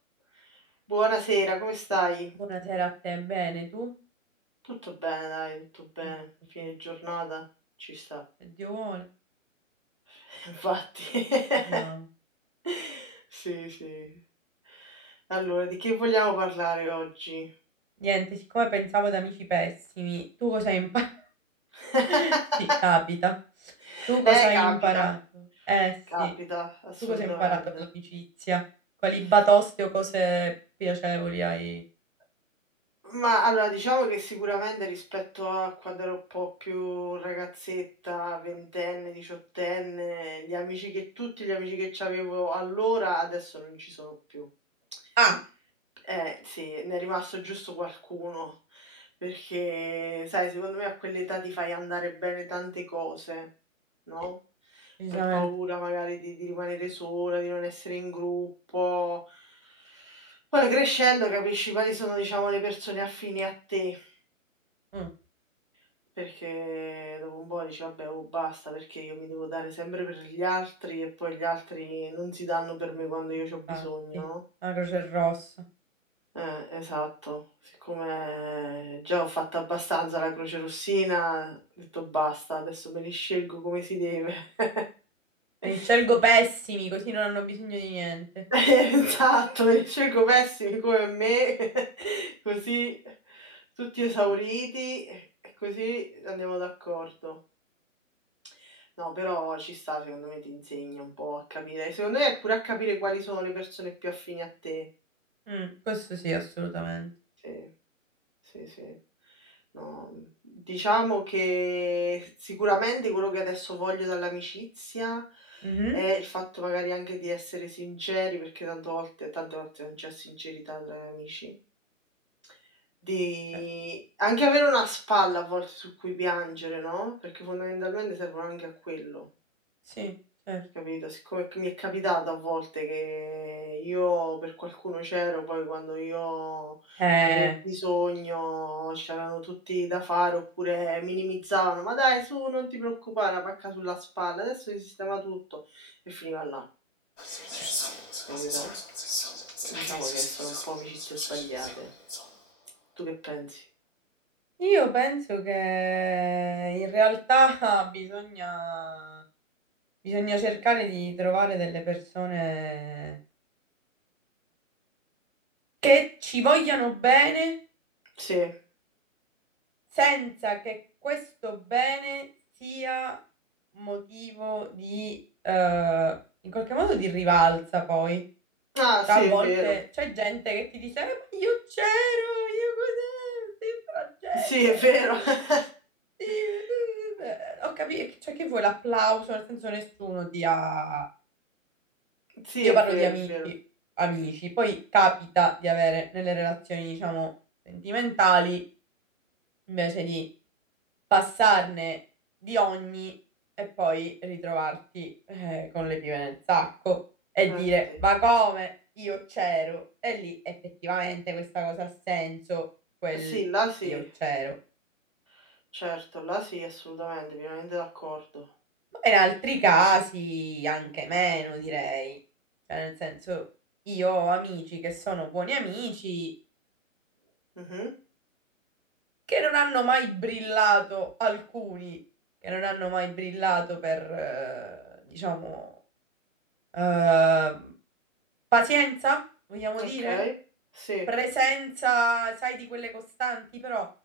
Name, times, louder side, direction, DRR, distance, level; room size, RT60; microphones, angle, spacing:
voice 1, 0.9-2.3 4.8-6.3 6.5-7.4 7.8-8.2 10.1-11.9 12.6-14.2 14.7-17.5 21.7-22.8 23.8-25.1 26.1-27.8 33.0-44.5 46.1-53.5 54.1-54.4 54.7-58.5 58.7-59.4 59.8-64.0 66.2-74.4 76.3-77.4 77.8-84.9 85.6-85.9 88.5-93.0 93.3-95.2 95.6-97.4 98.6-104.9 107.4-107.7 108.5-108.9 109.7-110.3 110.7-121.5 123.0-129.3 130.7-146.6 148.3-148.7 149.7-151.9 153.0-153.6 168.2-168.6 178.7-179.7 184.3-185.7 192.4-193.5 207.5-207.6 213.1-214.0 215.7-218.4 227.6-227.9 239.8-240.3 240.7-241.1, right 1 dB, 25° right, -3 dB, 0.4 m, -29 dB
voice 2, 2.5-3.9 6.0-6.1 6.6-6.7 8.4-9.0 11.7-11.9 18.0-18.3 18.5-19.7 20.0-21.1 22.1-22.3 22.8-23.3 24.1-25.2 25.7-25.9 26.2-26.3 27.0-27.6 28.1-28.6 29.0-30.5 30.8-31.8 45.2-45.4 55.0-55.5 64.9-65.1 73.7-73.9 74.1-74.2 74.6-75.5 85.6-88.4 105.5-107.1 115.6-116.0 130.0-130.1 130.5-130.6 137.0-137.6 154.6-159.2 160.0-163.2 165.8-167.6 170.0-170.8 171.0-172.3 172.6-173.2 173.8-175.2 175.4-176.2 176.5-178.2 179.1-184.5 186.2-191.0 192.6-193.5 194.0-197.3 197.7-198.6 199.7-200.2 201.1-202.0 202.4-203.1 203.8-207.0 207.3-208.7 209.0-210.5 210.8-212.6 213.0-213.4 213.8-214.5 219.0-222.2 222.7-223.4 223.9-226.3 229.3-232.0 232.4-234.8 235.1-235.7 236.7-237.7 238.5-239.2 239.5-240.2 241.1-243.9, right 4 dB, 45° right, 5 dB, 0.7 m, -26 dB
Whispering, 147.2-152.3, left 1 dB, 65° left, 1.0 m, -35 dB
2.8 x 2.1 x 2.4 m, 0.31 s
figure-of-eight pair, 140°, 40 cm